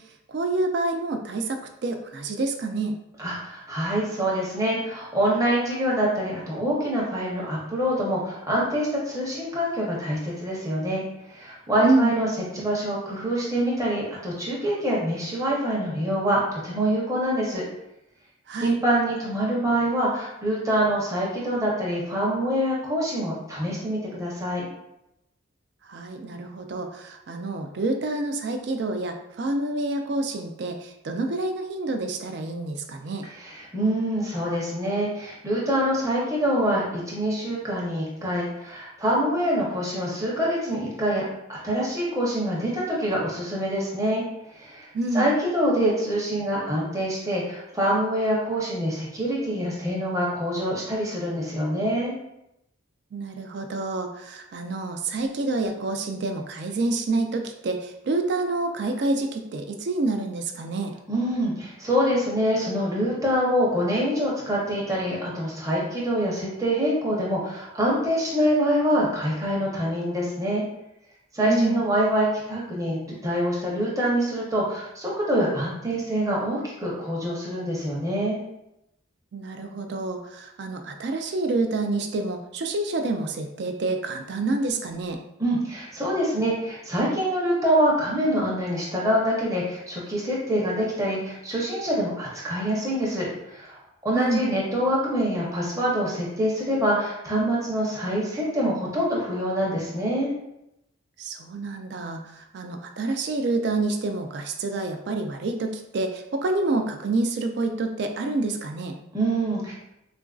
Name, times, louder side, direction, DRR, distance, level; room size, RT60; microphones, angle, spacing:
voice 1, 0.3-3.0 11.8-12.2 18.5-18.8 25.8-33.3 44.9-45.3 53.1-60.9 71.5-71.8 79.3-85.2 94.1-94.5 101.2-109.0, right 2 dB, 55° right, 5 dB, 0.3 m, -27 dB
voice 2, 3.2-11.0 11.3-12.3 12.5-17.6 18.6-24.7 33.4-44.2 44.5-52.1 61.1-70.6 71.3-78.4 85.4-93.8 94.0-100.3 109.1-109.7, equal, 15° right, -5 dB, 0.6 m, -25 dB
3.8 x 2.5 x 2.3 m, 0.86 s
head